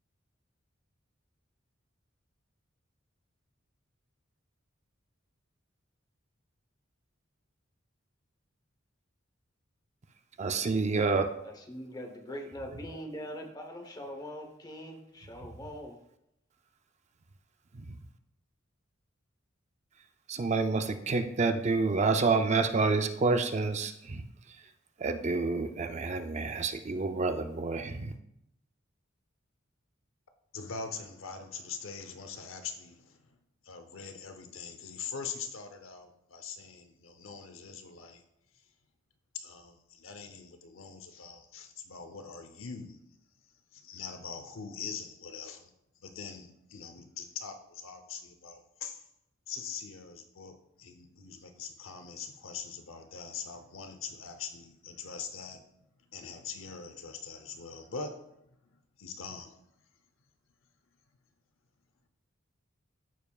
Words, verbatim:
I see. Uh, I see you got the great Naveen down at bottom. Shalom, King. Shalom. somebody must have kicked that dude. I saw him asking all these questions. That dude, that man, that man, that's an evil brother, boy. was about to invite him to the stage once I actually uh, read everything, because he first he started out by saying, you know, known as Israelite, um, and that ain't even what the room is about. It's about what are you, not about who isn't whatever. But then, you know, we, the topic was obviously about Sister Sierra's book. He, he was making some comments and questions about that, so I wanted to actually address that and have Sierra address that as well. But he's gone.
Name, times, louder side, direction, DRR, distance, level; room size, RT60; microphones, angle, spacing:
voice 1, 10.4-11.3 20.3-24.2 25.0-28.1, right 4 dB, 35° right, 7 dB, 0.5 m, -28 dB
voice 2, 11.4-16.0, equal, 20° left, 3 dB, 0.9 m, -42 dB
voice 3, 30.5-33.2 33.7-38.2 39.3-43.0 43.7-45.7 46.0-49.0 49.5-55.6 56.1-58.2 59.0-59.5, left 5 dB, 85° left, 7 dB, 0.8 m, -43 dB
14.0 x 4.6 x 2.4 m, 0.82 s
head